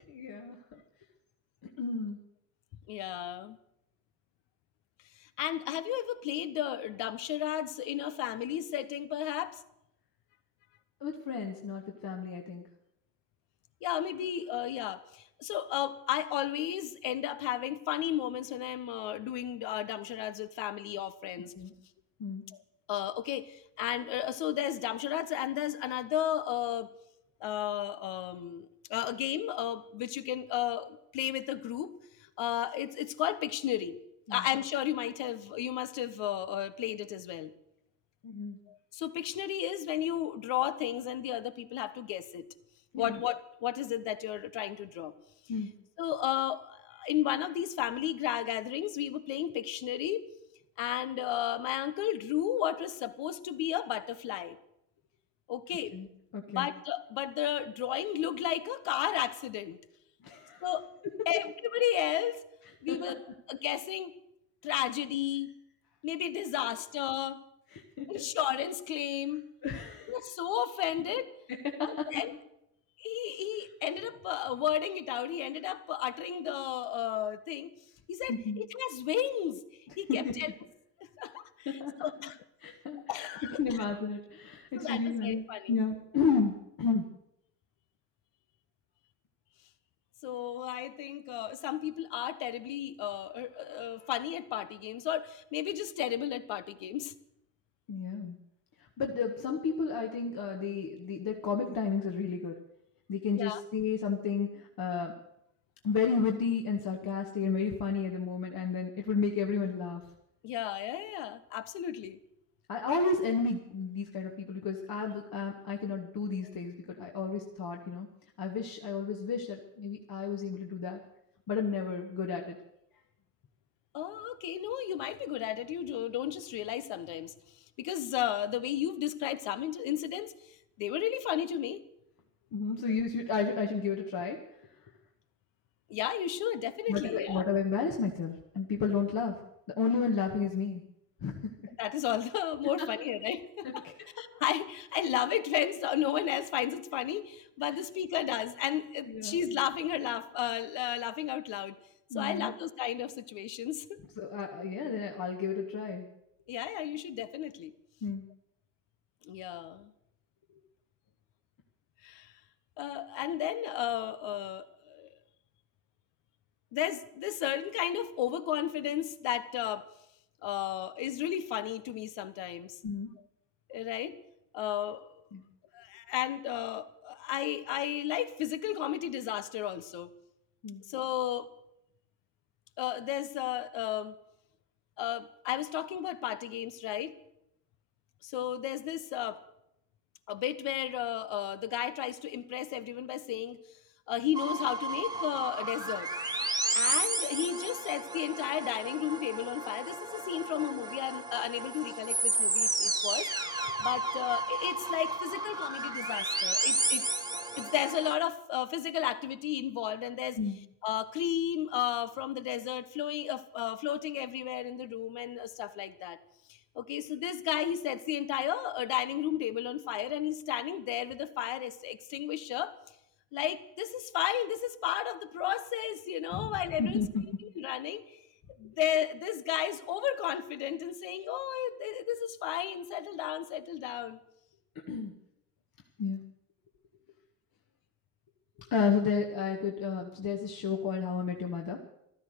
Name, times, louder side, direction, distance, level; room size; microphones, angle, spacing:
voice 1, 0.1-0.8 1.6-2.2 11.0-12.6 21.6-21.7 22.2-22.4 34.3-34.4 38.2-38.6 42.9-43.2 45.5-45.7 55.9-56.1 56.3-56.7 60.2-60.7 62.9-63.0 67.7-68.3 69.6-70.1 71.6-72.1 78.3-78.6 80.1-80.4 81.7-82.1 82.6-83.0 83.6-87.1 97.9-98.4 99.0-102.5 103.1-105.1 105.8-110.0 112.7-118.1 118.4-121.0 121.5-122.6 132.5-134.4 136.9-139.4 139.8-140.8 141.2-141.5 142.8-142.9 143.6-143.9 147.6-147.8 149.1-149.4 152.1-152.5 154.2-156.1 158.0-158.2 172.8-173.1 175.3-175.4 180.6-180.8 210.4-210.6 226.3-226.5 226.8-227.2 234.9-235.1 236.0-236.2 238.7-241.8, left 5 dB, 45° left, 1.8 m, -32 dB
voice 2, 2.9-3.6 5.2-9.6 13.8-21.5 22.5-22.6 22.9-26.9 27.4-31.9 32.4-34.0 34.3-37.5 38.7-42.5 43.0-45.1 46.0-50.3 50.8-54.6 55.5-55.9 56.5-59.8 60.6-60.9 61.3-62.4 62.8-63.2 63.5-64.1 64.6-65.5 66.0-67.4 68.1-69.4 70.1-71.3 71.8-72.3 73.0-77.7 78.1-79.6 80.0-80.5 81.2-82.4 83.1-83.8 84.7-85.7 90.2-97.1 98.2-98.3 103.3-103.6 110.4-112.2 123.9-127.3 127.8-130.3 130.8-131.8 135.9-137.4 141.8-143.8 144.2-151.8 152.1-154.0 156.5-157.7 159.2-159.9 162.0-162.3 162.8-165.1 166.7-169.8 170.4-172.8 173.7-174.1 174.5-175.1 175.7-180.1 180.9-181.5 182.8-184.2 185.0-187.1 188.2-189.4 190.3-193.6 194.1-196.1 196.7-207.0 207.6-210.4 210.8-216.2 216.7-222.8 223.3-227.0 227.6-228.2 228.6-234.2, left 12 dB, 60° left, 1.2 m, -33 dB
sound 1, 194.3-208.1, right 2 dB, 10° right, 1.3 m, -32 dB
14.5 x 13.0 x 6.6 m
hypercardioid pair, 60°, 48 cm